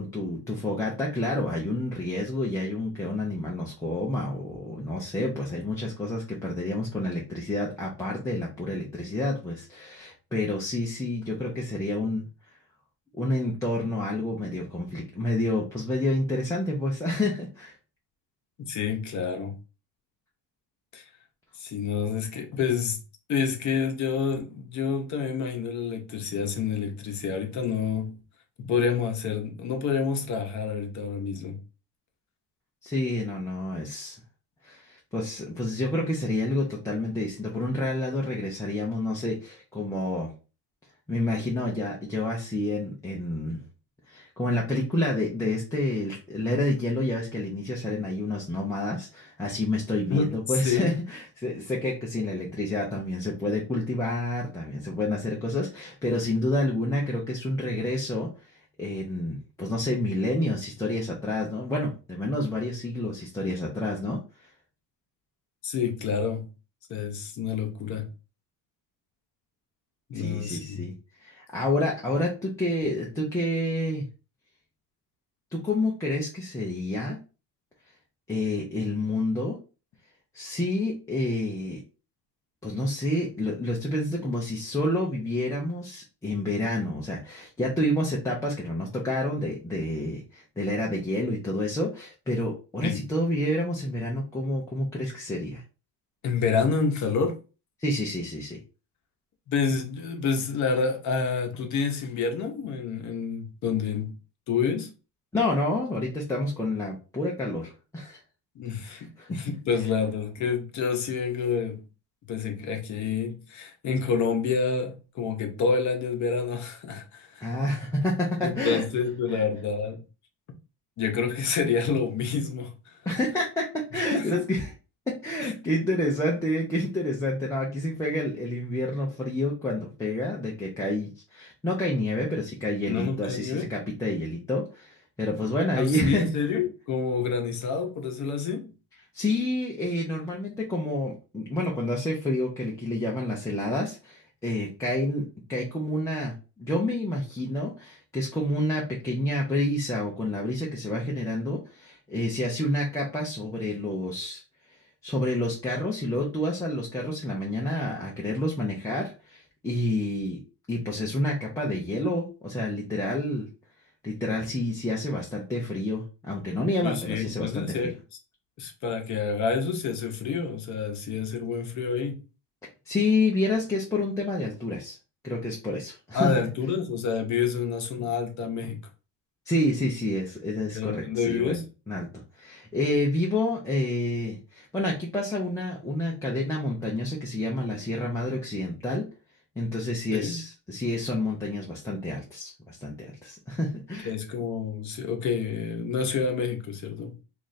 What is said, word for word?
tu, tu fogata, claro, hay un riesgo y hay un que un animal nos coma o no sé, pues hay muchas cosas que perderíamos con la electricidad, aparte de la pura electricidad, pues, pero sí, sí, yo creo que sería un, un entorno algo medio conflic- medio, pues medio interesante, pues. Sí, claro. Sí, no, es que, pues, es que yo, yo también imagino la electricidad sin electricidad. Ahorita no podríamos hacer, no podríamos trabajar ahorita ahora mismo. Sí, no, no, es, pues, pues yo creo que sería algo totalmente distinto. Por un real lado regresaríamos, no sé, como, me imagino ya, yo así en, en, como en la película de, de este, la era de hielo, ya ves que al inicio salen ahí unos nómadas, así me estoy viendo, pues Sí, sé, sé que sin la electricidad también se puede cultivar, también se pueden hacer cosas, pero sin duda alguna creo que es un regreso en, pues no sé, milenios, historias atrás, ¿no? Bueno, de menos varios siglos, historias atrás, ¿no? sí, claro. O sea, es una locura. Sí, No, sí, sí. sí. Ahora, ahora tú qué, tú qué, ¿tú cómo crees que sería eh, el mundo si, eh, pues no sé, lo, lo estoy pensando como si solo viviéramos en verano? O sea, ya tuvimos etapas que no nos tocaron de, de, de la era de hielo y todo eso, pero ahora si Sí. todo viviéramos en verano, ¿cómo, cómo crees que sería? En verano, en calor. Sí, sí, sí, sí, sí. Pues, pues la verdad, ah, ¿tú tienes invierno en, en donde tú vives? No, no, ahorita estamos con la pura calor. Pues la verdad que yo sí vengo de, pues en- aquí en Colombia como que todo el año es verano. Ah. Entonces, pues la verdad, yo creo que sería lo mismo. Pero es que, qué interesante, ¿eh? Qué interesante. No, aquí sí pega el, el invierno frío cuando pega, de que cae, no cae nieve, pero sí cae ¿No hielito, cae así sí se nieve? capita de hielito. Pero pues bueno, Ah, ahí sí, ¿en serio? ¿Como granizado, por decirlo así? sí, eh, normalmente como, bueno, cuando hace frío, que aquí le llaman las heladas, eh, caen, cae como una, yo me imagino que es como una pequeña brisa o con la brisa que se va generando, eh, se hace una capa sobre los, sobre los carros y luego tú vas a los carros en la mañana a, a quererlos manejar y, y pues es una capa de hielo, o sea, literal, literal sí, sí hace bastante frío, aunque no Uy, nieva, pero sí sí, hace entonces bastante frío. sí, es para que haga eso sí hace frío, o sea, sí hace buen frío ahí. Si vieras que es por un tema de alturas, creo que es por eso. Ah, de alturas, o sea, vives en una zona alta en México. Sí, sí, sí, es, es, es ¿De correcto, dónde sí, vives? buen, alto. Eh, vivo, eh, bueno, aquí pasa una, una cadena montañosa que se llama la Sierra Madre Occidental, entonces sí Sí. es, sí es- son montañas bastante altas, bastante altas. Que es como, sí, ok, no es Ciudad de México, ¿cierto?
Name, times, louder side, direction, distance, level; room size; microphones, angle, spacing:
voice 1, 0.0-12.2 13.1-17.7 32.8-34.2 34.6-40.3 41.1-43.6 44.1-58.5 58.8-64.5 70.1-70.9 71.2-74.1 75.5-77.2 78.3-79.6 80.3-81.8 82.6-95.6 97.8-98.6 105.3-108.2 108.8-109.4 117.4-118.8 119.3-119.4 123.1-123.7 123.9-124.7 125.2-136.2 139.1-154.4 155.0-160.4 160.7-163.5 164.0-167.9 172.9-175.0 175.2-176.3 179.5-181.6 181.9-189.0 189.6-194.1, left 1 dB, 10° left, 0.3 m, -29 dB
voice 2, 18.6-19.6 20.9-21.0 21.6-23.0 23.3-28.2 28.6-31.6 50.1-50.3 50.6-50.9 65.6-66.5 66.9-68.1 70.1-70.9 92.8-93.0 96.2-97.4 99.5-104.2 104.5-104.9 108.6-111.8 112.2-117.5 118.4-120.0 121.0-122.7 124.1-124.4 125.4-125.5 132.9-133.7 135.8-138.7 166.8-167.9 168.6-172.2 176.1-178.8 180.7-181.6 190.1-190.4 194.0-197.1, left 6 dB, 40° left, 0.7 m, -28 dB
3.1 x 2.4 x 3.9 m
cardioid pair, 170°, 43 cm